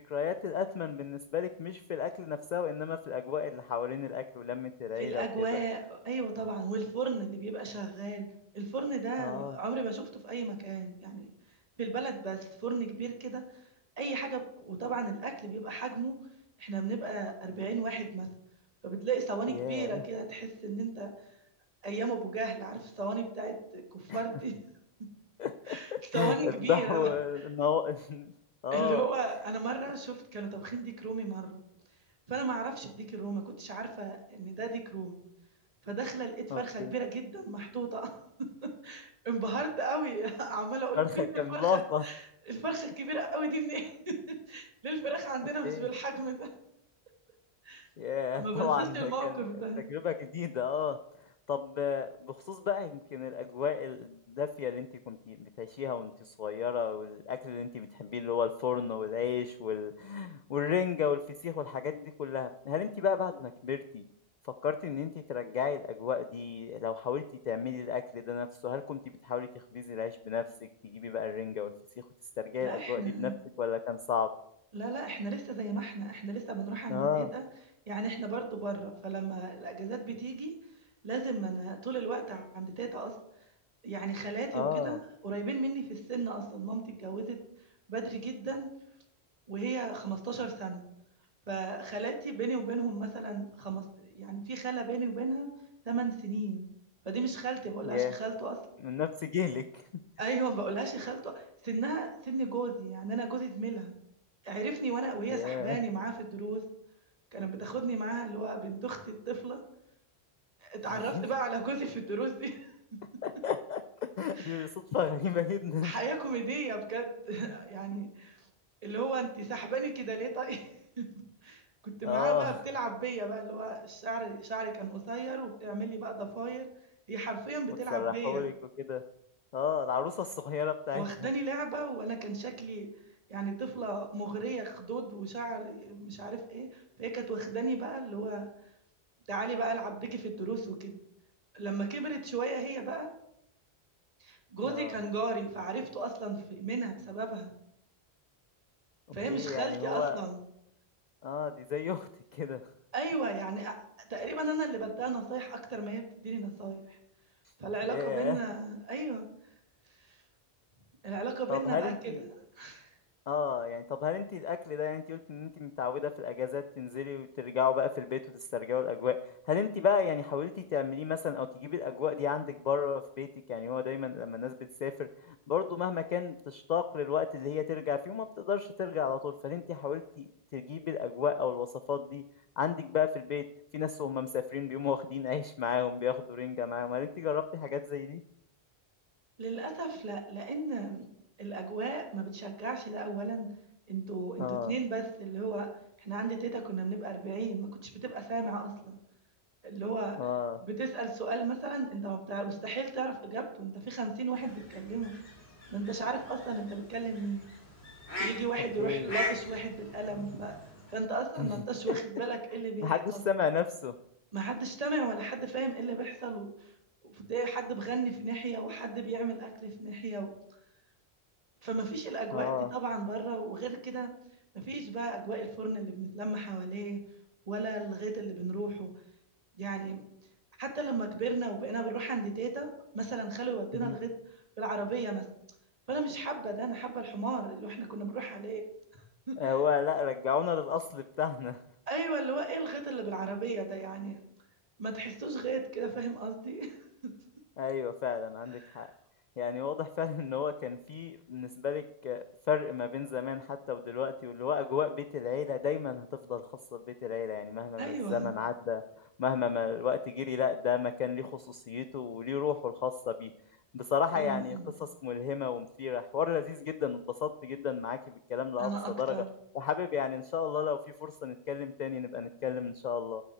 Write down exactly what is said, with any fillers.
الذكريات الأثمن بالنسبة لِك مش في الأكل نفسها وإنما في الأجواء اللي حوالين الأكل ولمة في العيلة وكده. الأجواء أيوه طبعًا، والفرن اللي بيبقى شغال، الفرن ده آه. عمري ما شُفته في أي مكان، يعني في البلد بس، فرن كبير كده أي حاجة وطبعًا الأكل بيبقى حجمه إحنا بنبقى أربعين واحد مثلًا، فبتلاقي صواني كبيرة ياه! كده تحس إن أنت أيام أبو جهل، عارف الصواني بتاعة كُفّار دي؟ صواني كبيرة افتحوا بقى. النوا اللي هو آه. أنا مرّة شُفت كانوا طابخين ديك رومي مرّة، فأنا ما أعرفش الديك الرومي، ما كنتش عارفة إن ده ديك رومي، فداخلة لقيت فرخة أوكي. كبيرة جدًا محطوطة، انبهرت أوي عمّالة أقول فرخة فين الفرخة عملاقة. الفرخة الكبيرة أوي دي منين؟ ليه الفراخ عندنا مش أوكي. بالحجم ده؟ ياه! ما بانساش طبعًا الموقف كان ده. تجربة جديدة آه. طب بخصوص بقى يمكن الأجواء الدافية اللي أنتِ كنتِ بتعيشيها وأنتِ صغيرة والأكل اللي أنتِ بتحبيه اللي هو الفرن والعيش وال والرنجة والفسيخ والحاجات دي كلّها، هل أنتِ بقى بعد ما كبرتِ فكرتِ إن أنتِ ترجّعي الأجواء دي لو حاولتِ تعملي الأكل ده نفسه، هل كنتِ بتحاولي تخبزي العيش بنفسِك، تجيبي بقى الرنجة والفسيخ وتسترجعي لأ الأجواء دي إحنا بنفسِك والّا كان صعب؟ لا، لأ، إحنا لسه زي ما إحنا، إحنا لسه بنروح عند آه. تيتة، يعني إحنا برضه برّه، فلمّا الأجازات بتيجي لازم أنا طول الوقت عند تيتة أصلًا، يعني خالاتي آه. وكده قريبين مني في السِن أصلًا، مامتي اتجوزت بدري جدًا وهي خمستاشر سَنة، فخالاتي بيني وبينهم مثلًا خمس يعني في خالة بيني وبينها تَمَن سنين، فدي مش خالتي ما باقولهاش يا ياه! خالته أصلًا. من نفس جيلِك. أيوه ما باقولهاش يا خالته، سِنّها سِن جوزي، يعني أنا جوزي زميلها، عرفني وأنا وهي ياه! ساحباني معاها في الدروس، كانت بتاخدني معاها اللي هو بنت أختي الطفلة، اتعرّفت بقى على جوزي في الدروس دي. دي صدفة غريبة جدًا. حياة كوميدية بجد، يعني اللي هو أنتِ ساحباني كده ليه طيب؟ كنت معاها بقى آه. بتلعب بيّا بقى، اللي هو الشعر شعري كان قصير وبتعمل لي بقى ضفاير، هي حرفيًا بتلعب وتسرّحه لِك بيّا. وكده. آه، العروسة الصغيرة بتاعتها. واخداني لعبة وأنا كان شكلي يعني طفلة مُغرية، خدود وشعر مش عارف إيه، فهي كانت واخداني بقى اللي هو تعالي بقى ألعب بيكِ في الدروس وكده. لمّا كبرت شوية هي بقى، جوزي كان آه. جاري، فعرفته أصلًا في منها بسببها. فهي مش أوكي، يعني خالتي هو أصلًا. آه، دي زي أختِك كده. أيوه، يعني أ تقريبًا أنا اللي بادّيها نصايح أكتر ما هي بتدّيني نصايح، فالعلاقة ياه! بيننا أيوه. العلاقة طب بيننا هل بقى أنتِ كده. آه، يعني طب هل أنتِ الأكل ده يعني أنتِ قُلتِ إن أنتِ متعوّدة في الأجازات تنزلي وترجعوا بقى في البيت وتسترجعوا الأجواء، هل أنتِ بقى يعني حاولتِ تعمليه مثلًا أو تجيبي الأجواء دي عندِك برّه في بيتِك؟ يعني هو دايمًا لمّا الناس بتسافر برضه مهما كان تشتاق للوقت اللي هي ترجع فيه وما بتقدرش ترجع على طول، فهل أنتِ حاولتِ تجيبي الأجواء أو الوصفات دي عندِك بقى في البيت؟ في ناس وهُم مسافرين بيقوموا واخدين عيش معاهم، بياخدوا رنجة معاهم، هل أنتِ جرّبتِ حاجات زي دي؟ للأسف لأ، لإن الأجواء ما بتشجّعش ده أولًا، أنتم أنتم اتنين آه. بس، اللي هو إحنا عند تيتة كنا بنبقى أربعين ما كنتش بتبقى سامع أصلًا، اللي هو آه. بتسأل سؤال مثلًا أنت ما بتع مستحيل تعرف إجابته، أنت في خمسين واحد بيتكلموا، ما أنتاش عارف أصلًا أنت بتكلم مين، ييجي واحد يروح أوكي. لاطش واحد بالقلم، ف فأنت أصلًا ما أنتاش واخد بالك إيه اللي ما حدش بيحصل. سامع نَفْسه. ما حدش سامع ولا حد فاهم إيه اللي بيحصل، و وتلاقي حد مغني في ناحية وحد بيعمل أكل في ناحية و فما فيش الأجواء دي آه. طبعًا برّه، وغير كده ما فيش بقى أجواء الفرن اللي بنتلم حواليه، ولا الغيط اللي بنروحه، يعني حتى لمّا كبرنا وبقينا بنروح عند تيتة مثلًا خالو يودينا اهم. الغيط بالعربية مثلًا، فأنا مش حابة ده، أنا حابة الحمار اللي إحنا كنا بنروح عليه. هو لأ، رجّعونا للأصل بتاعنا. أيوه، اللي هو إيه الغيط اللي بالعربية ده يعني، ما تحسّوش غيط كده، فاهم قصدي؟ أيوه فعلًا عندِك حق. يعني واضح فعلًا إن هو كان في بالنسبة لِك فرق ما بين زمان حتى ودلوقتي، واللي هو أجواء بيت العيلة دايمًا هتفضل خاصة ببيت العيلة، يعني مهما ما الزمن أيوه. عدّى، مهما ما الوقت جري، لأ ده مكان ليه خصوصيته وليه روحه الخاصة بيه. بصراحة يعني آه. قصص ملهمة ومثيرة، حوار لذيذ جدًا، اتبسطت جدًا معاكِ في الكلام أنا لأقصى درجة، أكتر. وحابب يعني إن شاء الله لو في فرصة نتكلم تاني نبقى نتكلم إن شاء الله.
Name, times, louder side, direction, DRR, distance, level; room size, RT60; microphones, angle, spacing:
voice 1, 0.0-5.5 9.2-9.6 19.5-20.0 24.1-24.2 25.4-28.3 28.6-29.1 36.5-36.9 41.0-42.0 45.6-45.9 48.0-49.4 49.9-51.0 51.5-64.0 64.4-72.0 72.4-73.3 73.6-74.3 76.9-77.3 84.5-85.0 97.8-98.1 98.8-99.8 105.3-105.8 110.9-111.3 113.2-113.8 114.2-115.9 122.0-122.6 127.9-129.0 129.5-131.3 144.7-145.0 149.3-150.2 151.2-152.6 157.9-158.4 161.5-162.2 163.3-182.2 182.6-183.4 183.7-188.2 194.4-194.7 200.2-200.6 208.8-209.1 211.4-212.0 212.8-213.9 222.3-222.7 233.8-234.0 239.4-241.6 247.6-248.9 249.4-258.8 259.2-263.3 263.7-268.7 269.0-269.2 269.5-273.2, left 7 dB, 55° left, 11 dB, 0.5 m, -33 dB
voice 2, 5.0-8.3 8.5-11.3 11.8-13.4 14.0-16.1 16.6-18.3 18.8-21.1 21.8-24.5 25.7-27.1 28.7-31.6 32.3-35.2 35.8-38.2 38.8-41.2 41.5-42.2 42.5-46.5 47.6-47.9 48.3-49.8 72.6-73.4 74.7-77.4 77.9-80.5 81.0-83.1 83.8-87.4 87.9-88.7 89.5-90.8 91.5-95.5 95.8-96.7 97.0-98.6 100.2-103.9 104.4-106.6 107.3-109.6 110.6-112.7 114.4-114.7 115.8-118.4 118.8-121.0 121.4-126.7 127.1-128.5 130.9-132.9 133.3-138.5 139.3-141.0 141.5-143.1 144.2-147.5 149.1-150.4 152.9-153.7 154.1-157.0 157.6-159.3 161.0-162.2 162.6-162.9 189.4-191.1 191.4-193.5 193.9-195.7 196.0-199.0 199.6-200.2 200.6-205.1 205.7-207.4 208.2-210.5 210.9-213.2 214.3-216.7 217.0-220.3 221.6-224.1 224.5-227.0 227.5-228.9 229.6-230.0 230.6-234.1 234.6-235.2 235.9-238.6 238.9-239.5 241.9-244.2 244.8-246.8 247.0-247.1 248.6-248.9 257.8-258.3 264.1-264.7 268.6-269.3, right 3 dB, 35° right, 4 dB, 1.5 m, -35 dB
sound 1, 204.3-211.0, left 1 dB, 70° left, 3.3 m, -41 dB
7.7 x 6.5 x 7.0 m, 0.75 s
omnidirectional pair, 1.1 m